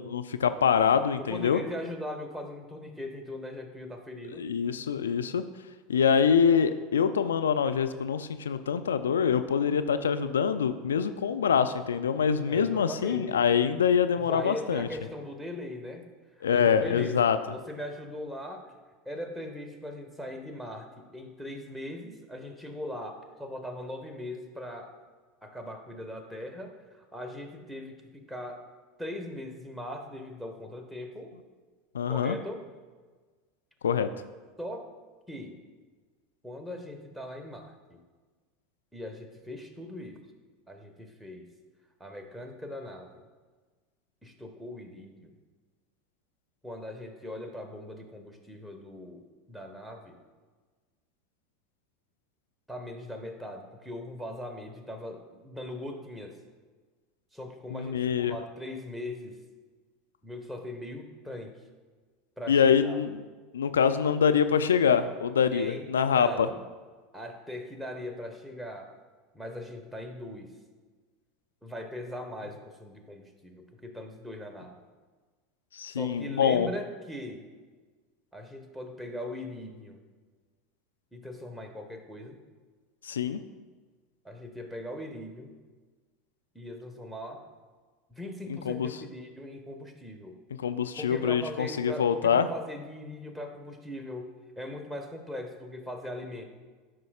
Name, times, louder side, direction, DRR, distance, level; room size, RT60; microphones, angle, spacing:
voice 1, 0.0-1.6 4.4-5.4 5.9-14.9 16.4-17.4 31.9-32.4 33.8-34.1 57.7-58.4 62.5-63.2 63.5-66.5 75.7-76.7 83.0-83.4 88.7-89.0 90.6-92.5, left 7 dB, 80° left, 10 dB, 0.4 m, -25 dB
voice 2, 1.2-4.4 12.5-13.5 14.2-16.0 16.4-18.8 19.0-24.9 25.4-28.6 29.0-31.3 32.1-32.7 34.6-34.9 35.3-35.6 36.4-38.0 38.9-40.3 40.7-41.4 42.0-43.2 44.2-45.3 46.6-50.2 52.7-56.4 57.3-59.4 60.2-61.6 62.4-63.0 65.5-65.9 66.2-66.7 67.1-68.9 69.3-70.5 71.6-74.7 75.9-77.4 78.3-80.0 81.1-82.4 84.2-85.5 86.5-87.4 88.1-90.4 91.0-96.4, left 1 dB, 5° right, 3 dB, 1.3 m, -40 dB
13.0 x 6.2 x 2.4 m, 1.4 s
hypercardioid pair, 80°, 0 cm